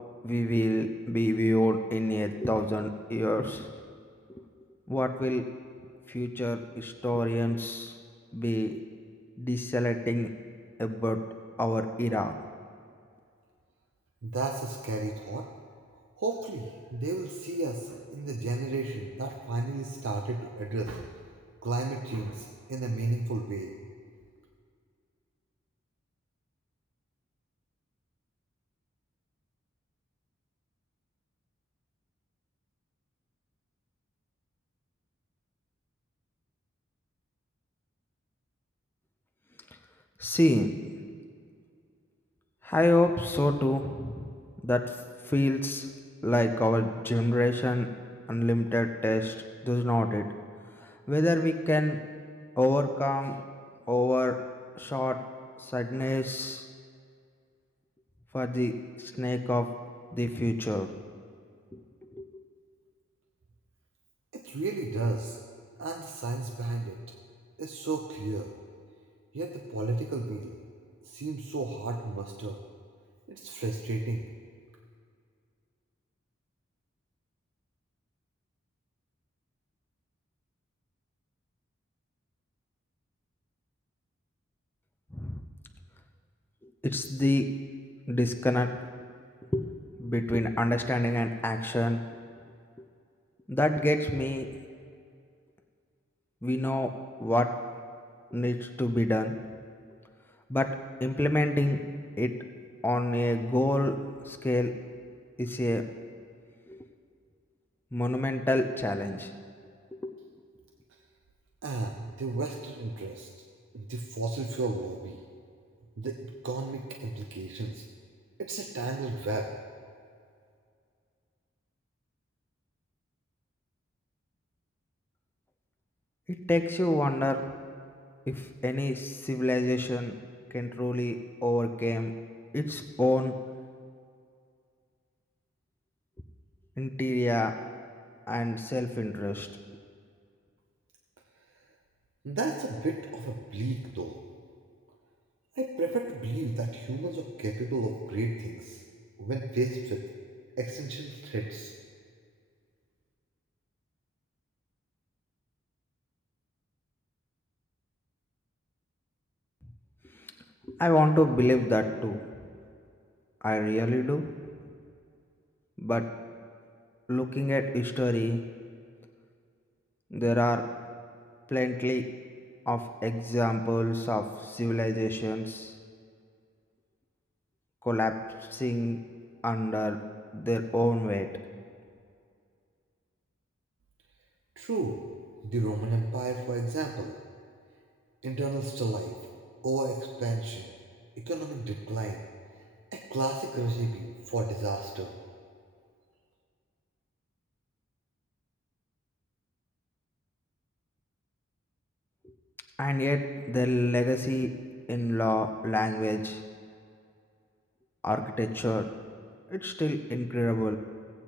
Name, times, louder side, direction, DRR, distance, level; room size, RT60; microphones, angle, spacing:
voice 1, 0.2-3.7 4.9-5.4 6.1-8.0 8.3-8.8 9.4-10.3 10.8-11.2 11.6-12.3 40.2-40.7 42.6-44.3 44.6-45.0 45.2-45.9 46.2-47.9 48.3-49.4 49.6-50.3 51.1-52.0 52.6-53.4 53.9-54.4 54.8-55.2 55.6-56.6 58.3-59.7 60.1-60.9 61.7-61.8 62.1-62.3 85.1-85.4 86.8-87.5 88.1-88.7 89.5-89.7 90.0-92.0 93.5-94.5 96.4-96.9 97.2-97.5 98.3-99.3 100.5-100.7 101.0-101.8 102.2-102.3 102.8-104.7 105.4-105.8 106.7-106.8 107.9-109.3 110.0-110.2 126.5-127.5 128.3-130.1 130.5-132.1 132.5-133.3 136.8-137.5 138.3-139.5 160.7-162.2 163.4-164.2 165.8-166.0 167.1-168.4 170.1-170.6 171.5-172.0 172.7-175.7 177.8-178.2 178.5-179.0 179.4-180.0 180.3-181.3 202.8-203.2 203.5-204.5 204.9-206.4 208.0-208.8 209.5-210.8, left 1 dB, 10° left, 6 dB, 0.5 m, -27 dB
voice 2, 14.2-15.5 16.2-21.1 21.6-23.7 64.3-65.4 65.8-67.0 67.6-68.5 69.3-70.6 71.0-72.6 73.3-74.3 111.6-113.3 113.7-115.2 116.0-117.9 118.4-119.5 142.2-144.2 145.6-148.8 149.2-150.0 150.6-151.7 184.6-185.0 185.4-187.2 188.2-189.2 189.6-190.7 191.2-192.2 192.6-192.7 192.9-195.1, right 2 dB, 65° right, 2 dB, 0.5 m, -33 dB
16.5 x 8.5 x 2.9 m, 2.3 s
head